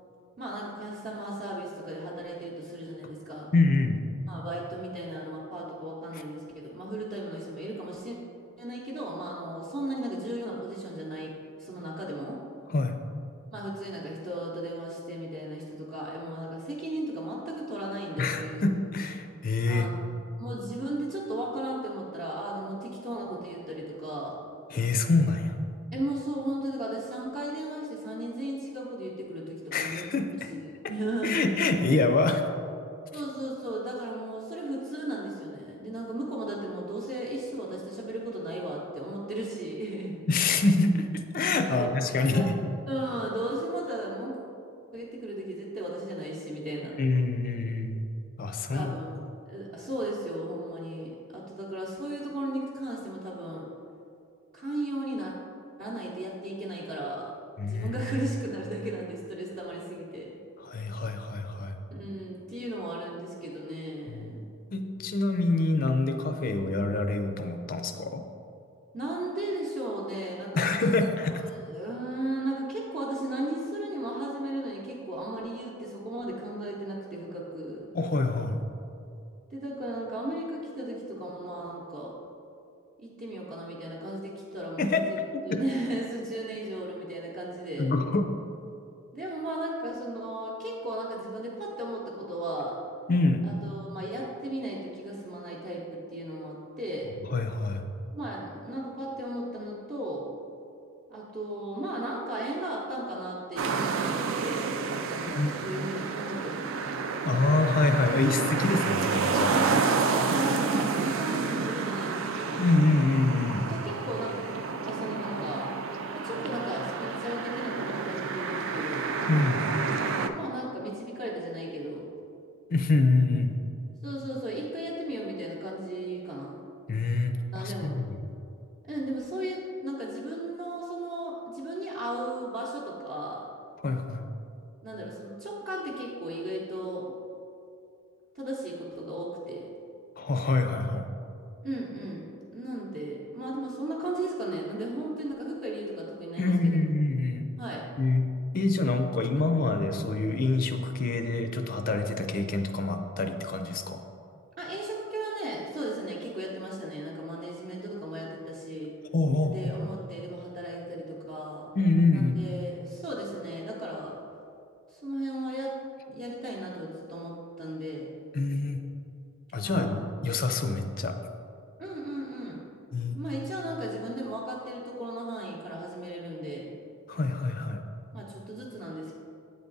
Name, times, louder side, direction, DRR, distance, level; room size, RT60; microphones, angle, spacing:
voice 1, 0.4-3.5 4.3-8.2 8.6-11.3 11.6-12.4 13.5-18.6 19.7-20.0 20.4-24.3 25.9-30.0 30.3-31.3 33.1-40.1 41.6-42.5 42.9-44.4 44.9-46.9 48.7-53.7 54.5-55.3 55.8-57.3 57.6-60.3 61.9-64.5 66.4-66.5 68.9-70.8 71.2-77.9 79.5-82.1 83.0-85.2 85.4-87.9 89.1-92.8 93.4-97.1 98.1-100.3 101.1-104.6 105.0-107.0 110.1-112.6 113.7-114.3 114.8-115.7 116.1-119.1 120.3-122.1 124.0-126.6 127.5-128.0 128.9-133.4 134.8-137.1 138.3-139.7 141.6-146.8 147.6-147.8 154.6-158.9 159.4-161.7 162.1-164.1 164.9-165.7 166.1-168.1 169.6-170.0 171.8-172.6 173.1-176.7 178.1-179.1, right 1 dB, 40° right, -7 dB, 0.8 m, -35 dB
voice 2, 3.5-4.0 12.7-13.0 18.2-19.9 24.7-25.5 29.7-30.3 31.2-32.4 40.3-42.5 47.0-48.0 48.4-49.0 57.6-58.2 60.6-61.8 64.1-64.3 64.7-68.2 70.6-71.4 77.9-78.6 84.8-85.0 85.5-85.6 87.8-88.3 93.1-93.4 97.3-97.8 105.4-105.5 107.2-109.5 112.6-113.7 119.3-119.7 122.7-123.6 126.9-128.2 133.8-134.3 140.2-141.0 146.4-147.5 148.0-148.3 148.5-154.0 159.1-159.8 161.8-162.4 168.3-168.8 169.5-171.1 172.9-173.2 177.1-177.8, left 3 dB, 40° left, 7 dB, 0.4 m, -26 dB
sound 1, 103.6-120.3, right 4 dB, 65° right, 0.3 m, -30 dB
8.3 x 3.6 x 3.9 m, 2.6 s
head